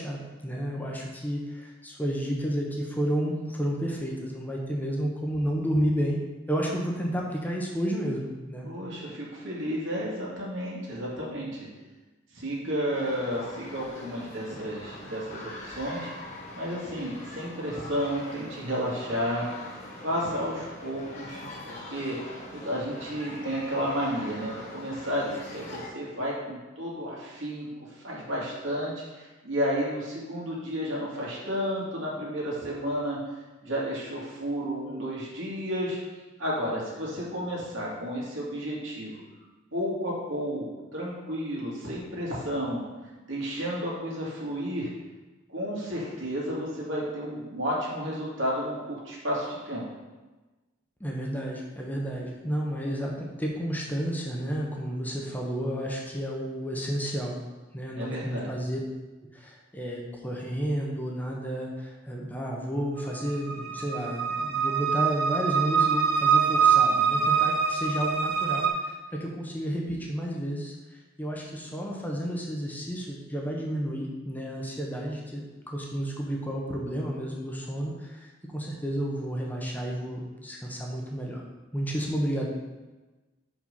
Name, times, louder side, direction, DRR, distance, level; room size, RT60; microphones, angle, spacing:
voice 1, 0.0-6.2 6.5-8.7 51.0-57.3 57.7-58.8 59.3-70.7 71.2-81.4 81.7-82.5, equal, 10° left, -2 dB, 0.9 m, -31 dB
voice 2, 8.6-11.7 12.3-16.1 16.5-19.4 20.0-27.7 28.0-33.2 33.6-36.0 36.4-39.2 39.7-40.7 40.9-42.8 43.3-44.9 45.5-49.8 57.9-58.5, equal, 90° right, -5 dB, 2.3 m, -32 dB
sound 1, 12.9-25.9, left 1 dB, 40° left, 1.7 m, -42 dB
sound 2, 63.0-68.7, right 6 dB, 60° right, 0.9 m, -24 dB
5.4 x 5.1 x 5.5 m, 1.2 s
head